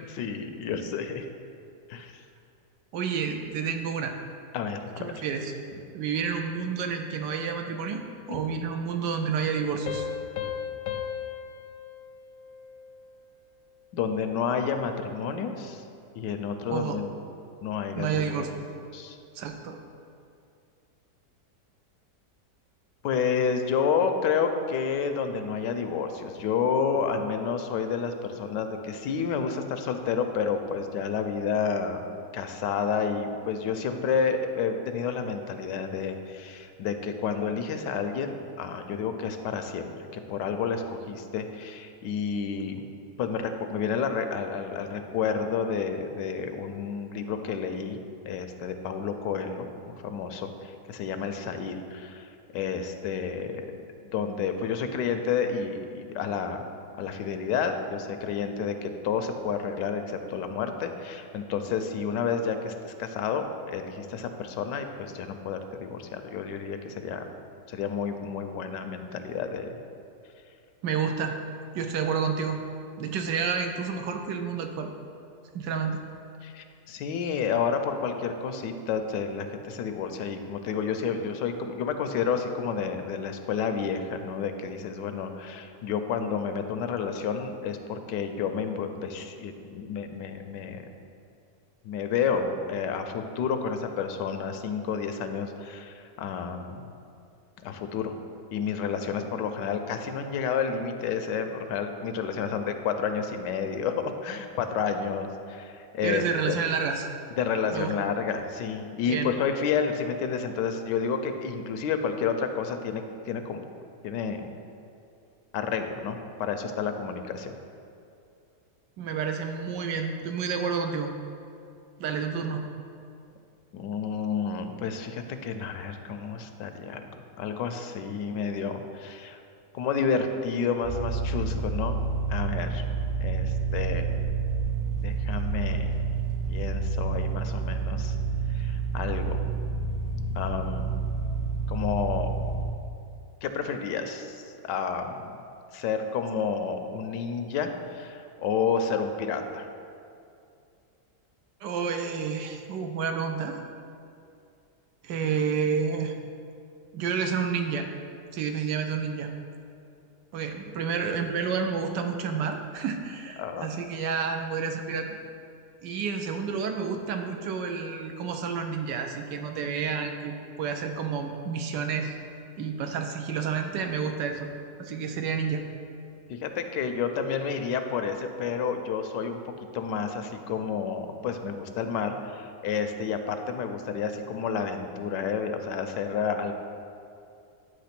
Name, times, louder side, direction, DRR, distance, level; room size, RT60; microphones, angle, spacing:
voice 1, 0.1-1.3 1.9-2.2 4.5-5.1 8.3-8.4 13.9-15.8 16.2-17.1 17.6-18.6 18.9-19.2 23.0-32.1 32.3-42.8 43.2-48.0 48.3-56.6 57.0-67.3 67.7-69.8 76.4-90.8 91.8-96.8 97.6-98.1 98.5-106.6 107.4-113.6 114.0-114.5 115.5-117.6 123.7-129.4 129.7-132.0 132.3-132.8 133.2-134.2 135.0-135.9 136.5-138.1 138.5-139.4 140.4-140.9 141.7-142.3 143.4-145.4 145.7-149.7 163.4-163.7 176.3-179.4 179.7-186.5, left 6 dB, 90° left, 7 dB, 1.2 m, -30 dB
voice 2, 2.9-4.2 5.0-5.5 5.9-10.1 16.7-17.0 18.0-18.5 19.3-19.8 70.8-71.4 71.7-72.6 73.0-74.9 75.5-76.0 106.0-107.1 107.7-107.9 109.1-109.3 119.0-121.1 122.0-122.6 151.6-153.6 155.0-156.1 156.9-157.9 158.3-159.3 160.3-165.1 165.8-172.2 172.6-174.5 174.8-175.6, right 6 dB, 85° right, 5 dB, 1.2 m, -30 dB
Piano, 9.9-13.2, left 9 dB, 70° left, 0.9 m, -36 dB
sound 1, 130.8-142.7, right 4 dB, 65° right, 1.5 m, -29 dB
9.4 x 3.2 x 5.9 m, 2.5 s
omnidirectional pair, 1.8 m